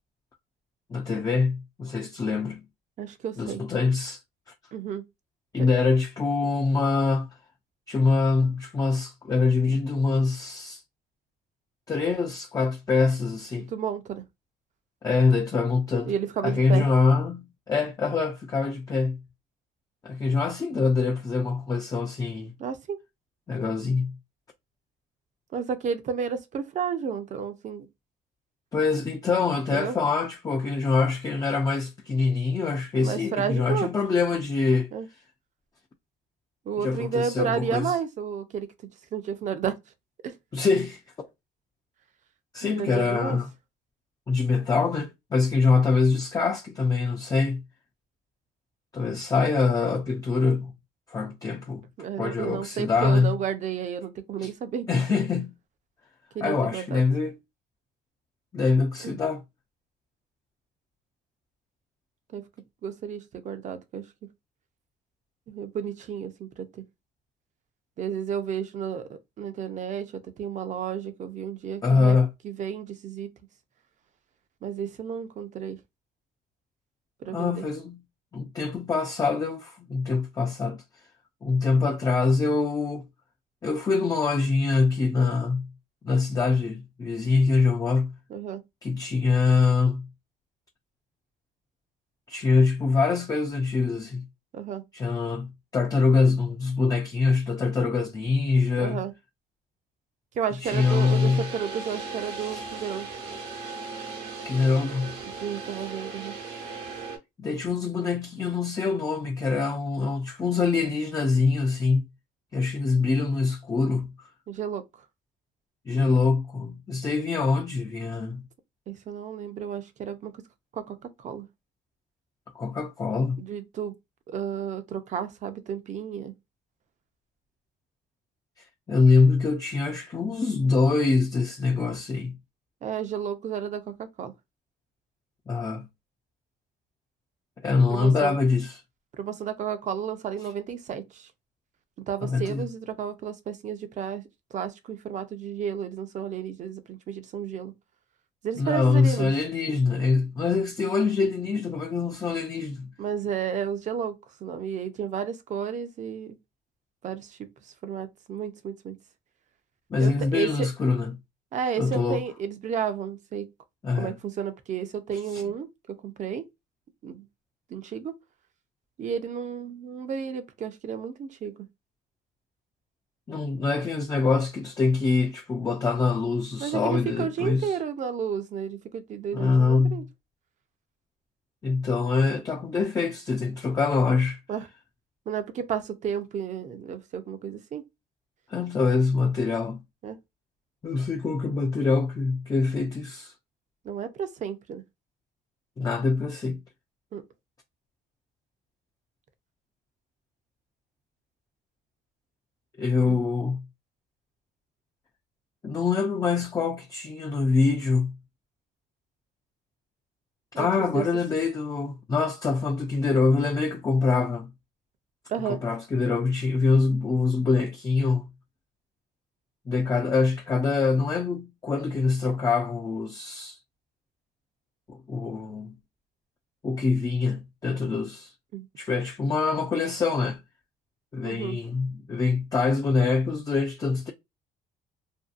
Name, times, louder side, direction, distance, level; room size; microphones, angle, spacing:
voice 1, 0.9-2.6 3.4-4.2 5.5-7.3 7.9-10.8 11.9-13.7 15.0-16.1 16.4-19.2 20.0-22.5 23.5-24.2 28.7-34.9 36.8-37.9 40.5-41.3 42.5-43.5 44.3-47.6 48.9-50.7 51.1-51.8 52.2-53.3 54.4-54.5 54.9-55.5 56.4-57.4 58.5-59.4 71.8-72.3 77.3-78.0 78.3-80.8 81.4-83.1 83.6-85.7 86.0-88.1 88.8-90.1 92.3-94.2 94.9-99.0 100.6-101.5 102.5-102.6 104.4-105.2 107.4-112.0 112.5-114.1 115.9-118.4 122.5-123.4 128.9-132.3 135.5-135.9 137.6-138.8 142.2-142.7 148.6-152.9 159.9-161.1 161.8-162.2 163.8-164.2 165.3-165.4 173.3-177.8 179.3-180.1 181.6-184.4 188.5-189.8 190.8-193.3 195.8-196.6 202.8-203.6 205.6-208.2 210.6-214.5 215.4-218.3 219.7-223.6 224.9-225.8 226.6-228.3 228.8-230.4 231.1-234.1, left 4 dB, 20° left, 0.4 m, -24 dB
voice 2, 3.0-3.6 4.7-5.1 5.6-5.7 13.7-14.2 16.1-16.9 22.6-23.0 25.5-27.9 29.7-30.0 33.0-33.9 34.9-35.1 36.7-38.7 39.1-39.8 40.2-40.4 42.6-43.4 52.0-54.9 56.3-57.0 59.0-59.2 62.3-62.4 62.8-64.1 65.5-66.8 68.0-72.2 72.4-73.3 74.6-75.8 77.2-77.7 88.3-88.6 94.5-94.8 98.8-99.1 100.3-103.1 105.4-106.4 114.5-114.8 118.9-120.3 120.7-121.5 123.4-124.0 124.3-126.3 132.8-134.3 137.9-138.4 139.2-141.3 142.1-144.2 144.5-147.7 148.4-149.3 153.0-154.2 154.4-156.4 157.0-159.0 160.0-160.7 161.5-163.5 163.9-166.5 167.0-167.3 167.7-168.2 169.0-171.6 176.6-180.0 184.5-184.7 185.3-187.8 190.0-190.2 193.8-194.8 197.1-197.3 203.1-203.2 210.5-211.1 215.3-215.6 228.5-228.7 231.2-231.6, right 7 dB, 45° right, 0.5 m, -32 dB
sound 1, 100.6-107.2, right 4 dB, 80° right, 0.9 m, -37 dB
2.6 x 2.2 x 2.4 m
cardioid pair, 110°, 17 cm